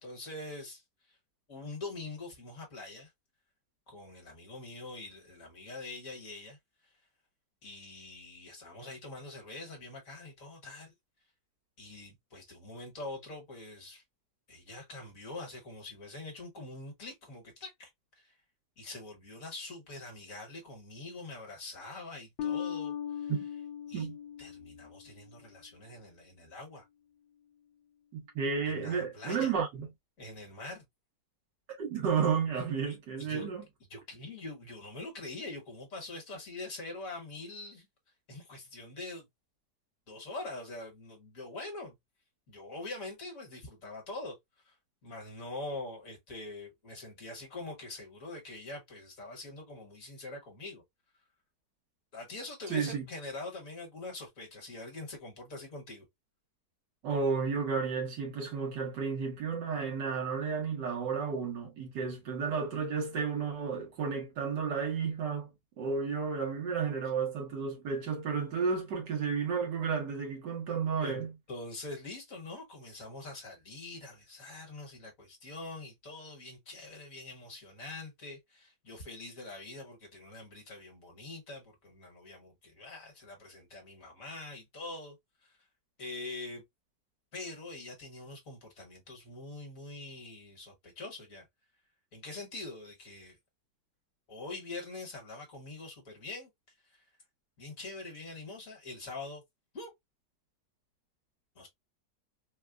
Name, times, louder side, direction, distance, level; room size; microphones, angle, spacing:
voice 1, 0.0-0.8 1.1-1.2 1.5-3.1 3.9-6.6 6.8-6.9 7.6-10.9 11.8-14.0 14.5-17.9 18.2-18.4 18.8-23.3 23.9-24.1 24.4-26.9 28.7-29.5 30.2-30.8 32.5-33.4 33.9-37.9 38.3-39.3 40.1-42.0 42.5-44.4 44.7-44.8 45.0-50.8 52.1-56.0 71.0-85.2 85.4-85.6 86.0-86.6 87.3-91.5 92.1-93.4 94.3-96.5 96.9-97.0 97.6-99.4 99.7-99.9 101.6-101.7, left 2 dB, 50° left, 1.7 m, -44 dB
Bass guitar, 22.4-25.4, left 9 dB, 90° left, 1.3 m, -38 dB
voice 2, 28.1-29.9 31.8-33.6 52.7-53.0 57.0-65.5 65.8-71.3, right 5 dB, 75° right, 1.8 m, -32 dB
4.1 x 2.3 x 2.3 m
omnidirectional pair, 1.8 m